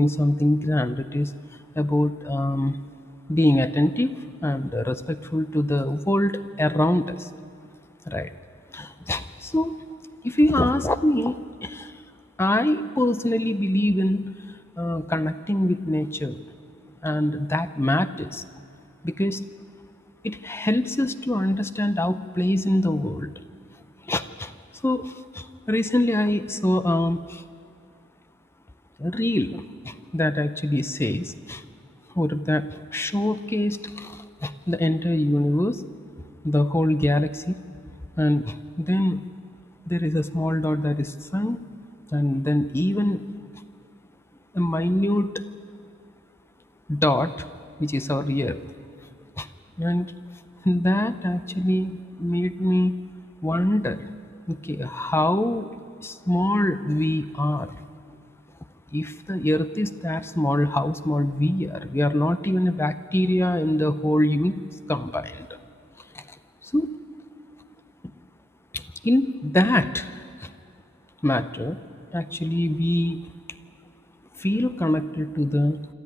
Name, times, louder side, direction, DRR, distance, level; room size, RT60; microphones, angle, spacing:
voice 1, 0.0-1.3 1.8-2.8 3.3-7.3 8.1-8.3 8.7-9.8 10.2-12.0 12.4-14.4 14.8-16.4 17.0-18.4 19.0-19.5 20.2-23.3 24.0-24.5 24.8-27.4 29.0-31.6 32.1-35.8 36.4-37.6 38.2-39.3 39.9-41.6 42.1-43.3 44.5-45.4 46.9-47.5 47.8-48.6 49.4-49.5 49.8-50.1 50.6-52.9 53.4-54.0 54.5-55.7 56.0-57.8 58.9-65.5 66.1-66.4 66.6-66.9 68.7-70.5 71.2-71.8 72.1-73.2 74.4-75.9, left 1 dB, 10° left, 13 dB, 0.5 m, -24 dB
26.0 x 13.0 x 9.5 m, 2.5 s
head